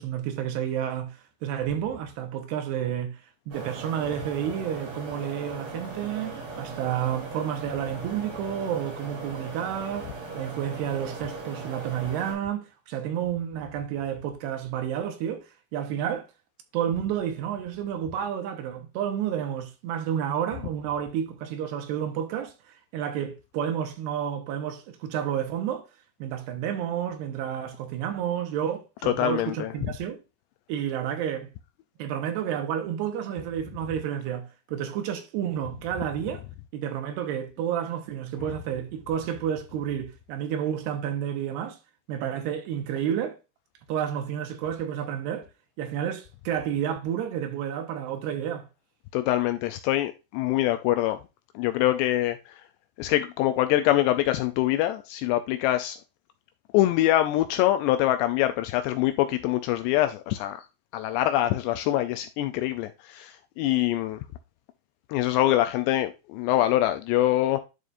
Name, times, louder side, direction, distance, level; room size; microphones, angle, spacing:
voice 1, 0.0-3.2 3.5-16.3 16.7-25.9 26.2-30.2 30.7-31.5 32.0-36.4 36.7-41.8 42.1-43.4 43.9-45.4 45.8-48.7, right 9 dB, 75° right, 2.7 m, -30 dB
sound 1, 3.5-12.3, right 3 dB, 50° right, 5.1 m, -39 dB
voice 2, 29.1-29.9 49.1-51.2 51.6-52.6 53.0-56.0 56.7-60.6 60.9-64.2 65.1-67.6, left 14 dB, 85° left, 2.4 m, -24 dB
11.0 x 4.9 x 2.5 m
omnidirectional pair, 5.5 m